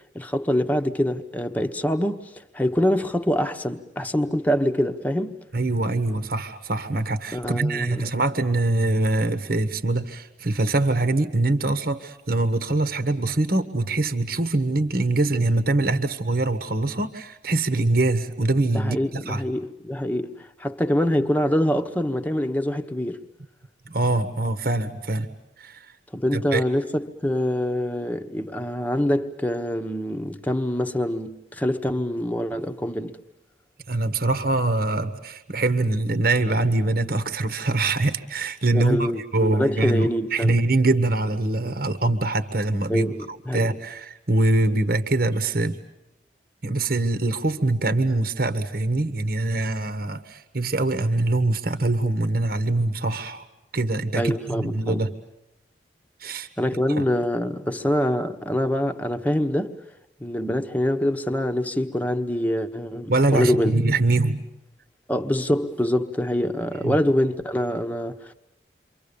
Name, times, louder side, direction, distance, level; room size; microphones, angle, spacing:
voice 1, 0.1-5.4 7.3-8.0 18.7-23.2 26.1-33.2 38.7-40.6 42.9-43.7 54.1-55.0 56.6-59.7 60.2-63.8 65.1-68.3, equal, 10° left, 1.2 m, -25 dB
voice 2, 5.5-19.4 23.9-25.3 25.6-25.9 26.3-26.6 33.9-45.8 46.6-53.4 53.7-55.1 56.2-56.5 56.9-57.0 63.1-64.4 66.8-67.0, right 2 dB, 55° right, 1.4 m, -23 dB
29.0 x 24.5 x 7.0 m
head